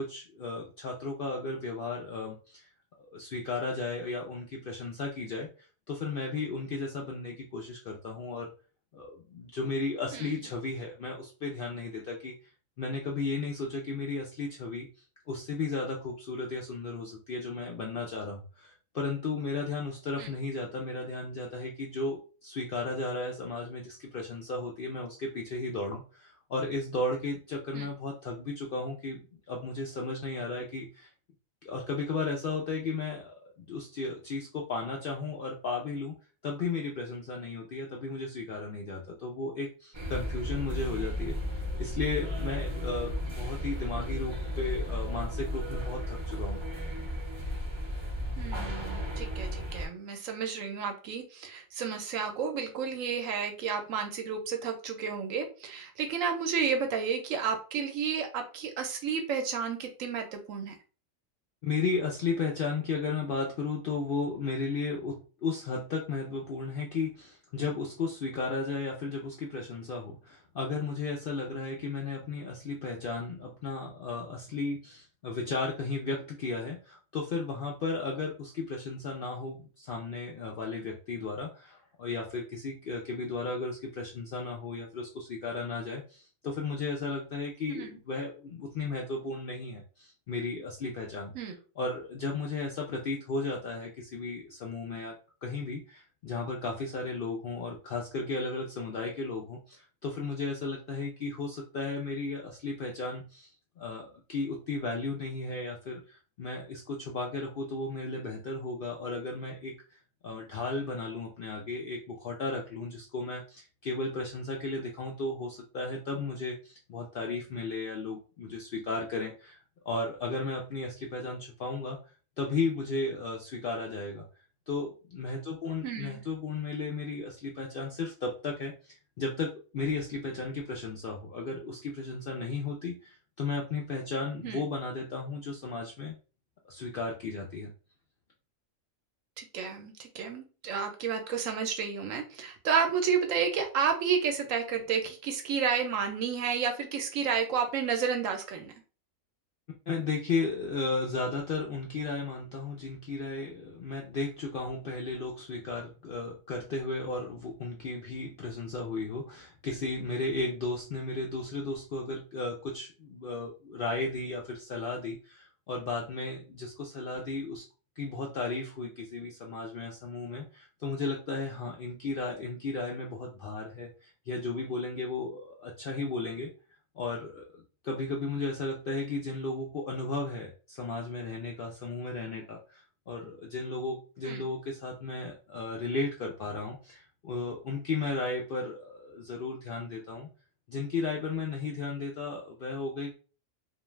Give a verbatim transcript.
कुछ अ, छात्रों का अगर व्यवहार अ अ, स्वीकारा जाए या उनकी प्रशंसा की जाए, तो फिर मैं भी उनके जैसा बनने की कोशिश करता हूँ और अ, जो मेरी असली हुँ। छवि है, मैं उस पे ध्यान नहीं देता कि मैंने कभी ये नहीं सोचा कि मेरी असली छवि उससे भी ज़्यादा खूबसूरत या सुंदर हो सकती है, जो मैं बनना चाह रहा हूँ। परंतु मेरा ध्यान उस तरफ हुँ। नहीं जाता, मेरा ध्यान जाता है कि जो स्वीकारा जा रहा है समाज में, जिसकी प्रशंसा होती है, मैं उसके पीछे ही दौड़ूँ। और इस दौड़ के चक्कर में हुँ। मैं बहुत थक भी चुका हूँ कि अब मुझे समझ नहीं आ रहा है कि और कभी-कभार ऐसा होता है कि मैं उस च चीज़ को पाना चाहूँ और पा भी लूँ, तब भी मेरी प्रशंसा नहीं होती है, तब भी मुझे स्वीकारा नहीं जाता। तो वो एक कन्फ्यूज़न मुझे हो जाती है। इसलिए मैं अ, बहुत ही दिमागी रूप पे अ, मानसिक रूप में बहुत थक चुका हूँ। हुँ, ठीक है, ठीक है। मैं समझ रही हूँ आपकी समस्या को। बिल्कुल ये है कि आप मानसिक रूप से थक चुके होंगे। लेकिन आप मुझे ये बताइए कि आपके लिए आपकी असली पहचान कितनी महत्वपूर्ण है? मेरी असली पहचान की अगर मैं बात करूँ तो वो मेरे लिए उ उस हद तक महत्वपूर्ण है कि जब उसको स्वीकारा जाए या फिर जब उसकी प्रशंसा हो। अगर मुझे ऐसा लग रहा है कि मैंने अपनी असली पहचान, अपना अ, असली विचार कहीं व्यक्त किया है, तो फिर वहाँ पर अगर उसकी प्रशंसा ना हो सामने अ, वाले व्यक्ति द्वारा और या फिर किसी क के भी द्वारा अगर उसकी प्रशंसा ना हो या फिर उसको स्वीकारा ना जाए, तो फिर मुझे ऐसा लगता है कि हुँ, वह उतनी महत्वपूर्ण नहीं है, मेरी असली पहचान। हुँ, और जब मुझे ऐसा प्रतीत हो जाता है किसी भी समूह में या कहीं भी, जहाँ पर काफ़ी सारे लोग हों और ख़ास करके अलग-अलग समुदाय के लोग हों, तो फिर मुझे ऐसा लगता है कि हो सकता है मेरी ये असली पहचान अ, की उतनी वैल्यू नहीं है या फिर मैं इसको छुपा के रखूँ तो वो मेरे लिए बेहतर होगा और अगर मैं एक अ, ढाल बना लूँ अपने आगे, एक मुखौटा रख लूँ जिसको मैं केवल प्रशंसा के लिए दिखाऊँ तो हो सकता है तब मुझे बहुत तारीफ़ मिले या लोग मुझे स्वीकार करें। और अगर मैं अपनी असली पहचान छुपाऊँगा, तभी मुझे अ, स्वीकारा जाएगा। तो महत्वपूर्ण हुँ। महत्वपूर्ण मेरे लिए मेरी असली पहचान सिर्फ़ तब तक है, जब तक मेरी असली पहचान की प्रशंसा हो। अगर उसकी प्रशंसा नहीं होती, तो मैं अपनी पहचान हुँ, वो बना देता हूँ, जो समाज में स्वीकार की जाती है। ठीक है, ठीक है। तो आपकी बात को समझ रही हूँ मैं। तो आप मुझे ये बताइए कि आप ये कैसे तय करते हैं कि किसकी राय माननी है या फिर किसकी राय को आपने नज़रअंदाज़ करना है? मैं देखिए अ, ज़्यादातर उनकी राय मानता हूँ जिनकी राय अ, मैं देख चुका हूँ पहले लोग स्वीकार अ, करते हुए और वो उनकी भी प्रशंसा हुई हो। किसी मेरे एक दोस्त ने मेरे दूसरे दोस्त को अगर अ, कुछ अ, राय दी या फिर सलाह दी और बाद में जिसको सलाह दी उसकी बहुत तारीफ़ हुई किसी भी समाज में या समूह में, तो मुझे लगता है हाँ, इनकी राय इनकी राय में बहुत भार है या जो भी बोलेंगे वो अच्छा ही बोलेंगे और कभी-कभी मुझे ऐसा लगता है कि जिन लोगों को अनुभव है समाज में रहने का, समूह में रहने का और जिन लोगों जिन हुँ, लोगों के साथ मैं अ, रिलेट कर पा रहा हूँ अ, उनकी मैं राय पर अ, ज़रूर ध्यान देता हूँ। जिनकी राय पर मैं नहीं ध्यान देता, वह हो गए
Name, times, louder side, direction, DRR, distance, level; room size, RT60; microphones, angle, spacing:
voice 1, 0.0-2.7 3.0-5.5 5.9-8.5 8.9-12.4 12.8-14.9 15.3-29.2 29.5-31.1 31.6-33.4 33.7-36.1 36.4-46.6 61.6-91.3 91.8-95.1 95.4-103.5 103.8-109.7 110.2-119.6 119.9-122.0 122.4-124.3 124.7-136.2 136.6-137.7 149.9-167.6 168.0-176.5 177.0-190.3 190.7-193.1, left 3 dB, 65° left, 0 dB, 0.5 m, -34 dB
sound 1, 39.9-49.9, equal, 30° right, 0.5 m, -34 dB
voice 2, 48.4-60.7 87.7-88.0 91.3-91.5 125.8-126.2 134.4-134.6 139.4-148.7 184.2-184.4, right 6 dB, 75° right, 5 dB, 1.0 m, -31 dB
2.5 x 2.3 x 3.0 m, 0.36 s
omnidirectional pair, 1.4 m